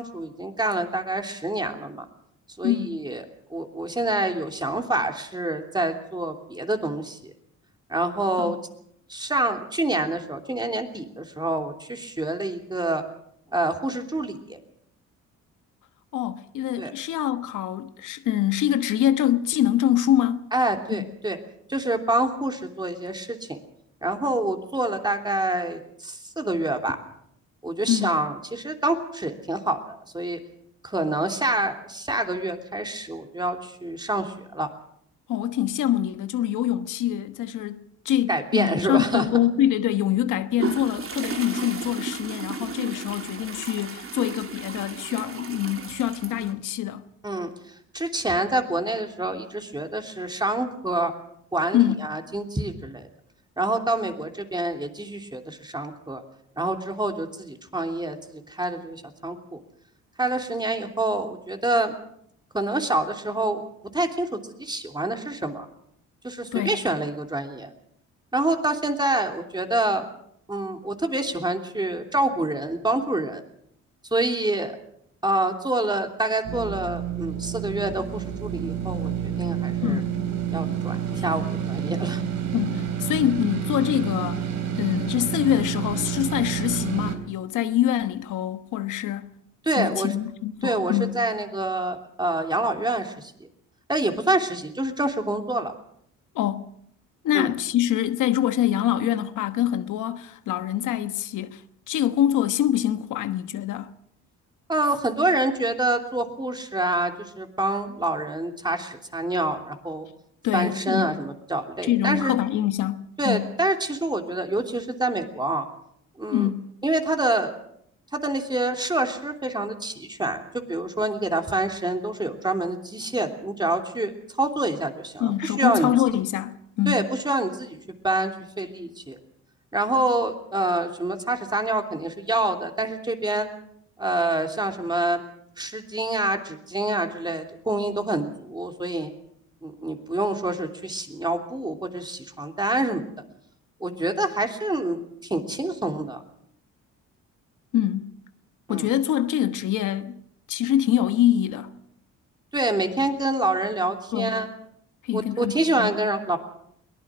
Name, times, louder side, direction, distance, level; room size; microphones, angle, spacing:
voice 1, 0.0-2.1 2.6-3.2 3.5-7.2 7.9-8.6 9.1-13.0 13.5-14.6 16.8-16.9 20.5-21.4 21.7-23.6 24.0-27.0 27.6-30.4 30.8-34.7 38.3-39.2 47.2-47.5 47.9-51.1 51.5-53.1 53.6-56.2 56.6-59.6 60.2-62.0 62.5-63.6 63.9-65.7 66.2-67.7 68.3-70.0 70.5-73.4 74.1-74.7 75.2-80.0 80.5-82.2 89.6-90.1 90.6-93.3 93.9-95.7 97.3-97.5 104.7-110.1 110.5-112.4 113.2-115.6 116.2-116.5 116.8-117.5 118.1-124.1 124.4-125.9 126.9-127.8 128.0-129.2 129.7-133.5 134.0-135.2 135.6-139.1 139.6-143.0 143.8-146.2 148.7-148.9 152.5-154.5 155.1-156.4, right 2 dB, 15° right, 3.1 m, -27 dB
voice 2, 2.6-3.0 8.4-8.6 16.1-20.5 20.9-21.0 27.9-28.2 35.3-47.0 51.7-52.1 66.5-66.8 79.8-80.0 82.5-84.5 84.7-89.3 89.8-91.1 96.3-96.7 97.2-103.9 110.4-111.2 111.8-113.5 116.3-116.7 125.2-127.0 147.7-148.1 148.7-150.2 150.5-151.7 154.1-154.3 155.0-155.9, left 12 dB, 80° left, 1.2 m, -24 dB
sound 1, 40.6-46.5, right 5 dB, 45° right, 3.0 m, -34 dB
sound 2, 76.4-87.2, right 8 dB, 70° right, 3.6 m, -29 dB
22.5 x 18.5 x 6.2 m
cardioid pair, 90°, 30 cm